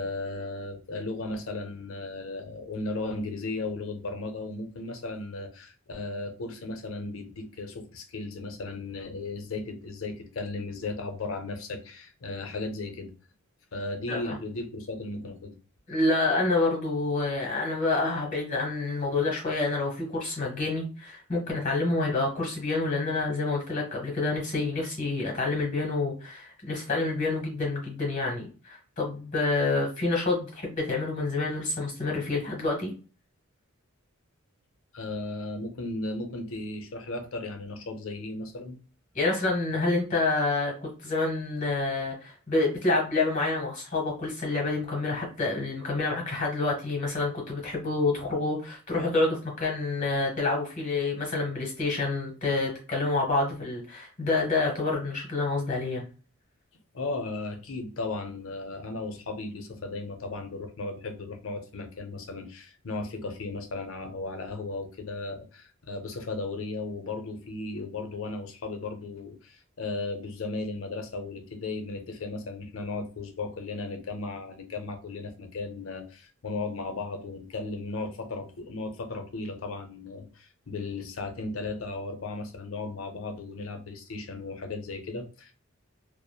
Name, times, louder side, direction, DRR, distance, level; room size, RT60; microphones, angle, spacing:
voice 1, 0.0-13.1 13.7-15.6 34.9-38.8 56.9-85.5, left 3 dB, 65° left, 6 dB, 0.6 m, -36 dB
voice 2, 15.9-32.9 39.1-40.7 41.0-56.0, left 3 dB, 40° left, 0 dB, 1.2 m, -28 dB
2.8 x 2.1 x 2.3 m, 0.35 s
head